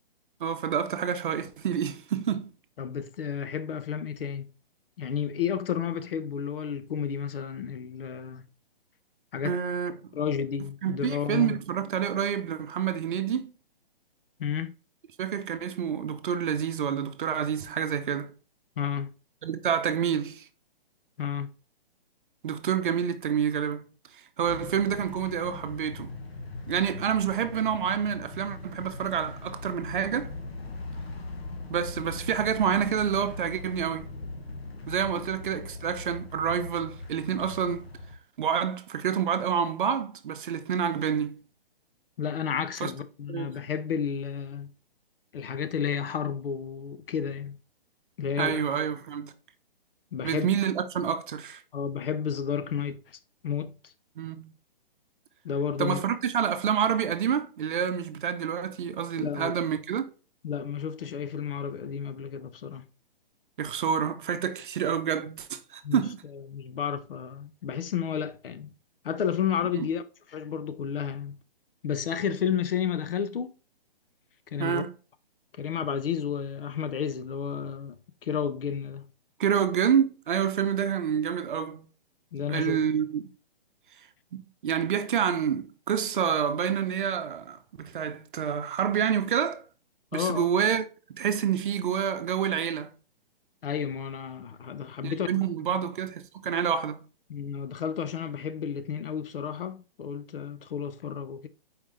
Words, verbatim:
اه، فده اكتر حاجه شوقتني ليه. طب بتحب افلام ايه تاني؟ يعني ايه اكتر نوع بتحبه؟ اللي هو الكوميدي مثلا، الحاجات آه، تراجيدي، كان في فيلم دراما؟ اتفرجت عليه قريب لمحمد هنيدي، امم. مش فاكر كان اسمه دكتور لذيذ ولا دكتور عزيز، حاجه زي كده. اه. كان بتاع تجميل، اه. دكتور جميل للتجميل غالبا. هو الفيلم ده كان كوميدي قوي وحبيته. يعني انا مش بحب نوع معين من الافلام، انا بحب اتفرج على اكتر من حاجه. بس بس في حاجات معينه كده اللي هو بتعجبني قوي. زي ما قلت لك كده، اكستراكشن، الرايفل، الاتنين اصلا بعاد، فكرتهم بعاد قوي عن بعض، بس الاتنين عجباني. لا انا عكسك فاست بقى، انا فود. بحب ال- الحاجات اللي هي حرب وكده يعني، اللي هي ايوه ايوه فهمت. بحب. بتميل للاكشن اكتر. اه بحب ذا دارك نايت موت. مم. ده برضه طب ما من... اتفرجتش على افلام عربي قديمه اللي هي مش بتاعت دلوقتي، قصدي لا اقدم من كده؟ لا، ما شفتش اي فيلم عربي قديم قبل كده بصراحة. يا خساره، فايتك كتير قوي بجد. مش مش بعرف أ- بحس ان هو لا يعني، حتى الافلام العربي الجديده ما بشوفهاش برضو كلها يعني. بس اخر فيلم سينما دخلته كان اللي هو ها. كريم عبد العزيز واحمد عز، اللي هو كيرة والجن ده. كيرة والجن، ايوه الفيلم ده كان جامد قوي. ده انا شفته. ال... يعني بيحكي عن قصه باينه ان هي بتاعت حرب يعني وكده، اه بس اه. جواه تحس ان في جواه جو العيله. ايوه، ما انا يعني حبيته بينهم عشان وبعض وكده تحسهم كان عيله واحده. أنا دخلته عشان انا بحب الاتنين قوي بصراحه، فقلت ادخل اتفرج وكده.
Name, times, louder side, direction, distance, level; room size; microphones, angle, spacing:
voice 1, 0.4-2.5 9.4-10.0 10.8-13.5 15.2-18.3 19.4-20.4 22.4-23.9 24.4-26.1 26.7-30.3 31.7-34.1 34.9-37.9 38.4-41.4 42.8-42.9 43.3-43.5 48.4-49.3 50.2-51.6 54.2-54.5 55.8-60.1 63.6-66.2 69.7-69.9 74.6-74.9 79.4-81.9 82.5-83.2 84.3-89.6 90.1-90.8 91.1-92.9 95.0-97.0, right 8 dB, 60° right, 0.7 m, -28 dB
voice 2, 2.8-4.5 5.0-8.5 9.3-9.6 10.1-11.6 14.4-14.7 18.8-19.1 21.2-21.5 42.2-44.7 45.3-47.6 48.2-48.6 50.1-50.5 51.7-53.8 55.4-56.0 59.2-59.6 60.4-62.9 65.8-66.0 66.5-68.7 69.0-70.0 70.3-71.4 71.8-73.5 74.5-74.8 75.6-78.0 78.2-79.0 82.3-82.8 90.1-90.5 93.6-95.5 97.3-101.5, left 7 dB, 70° left, 0.7 m, -31 dB
Thunder Storm Fantasy Atmosphere, 24.4-38.1, left 2 dB, 90° left, 1.3 m, -40 dB
4.7 x 3.6 x 3.2 m
hypercardioid pair, 155°, 30 cm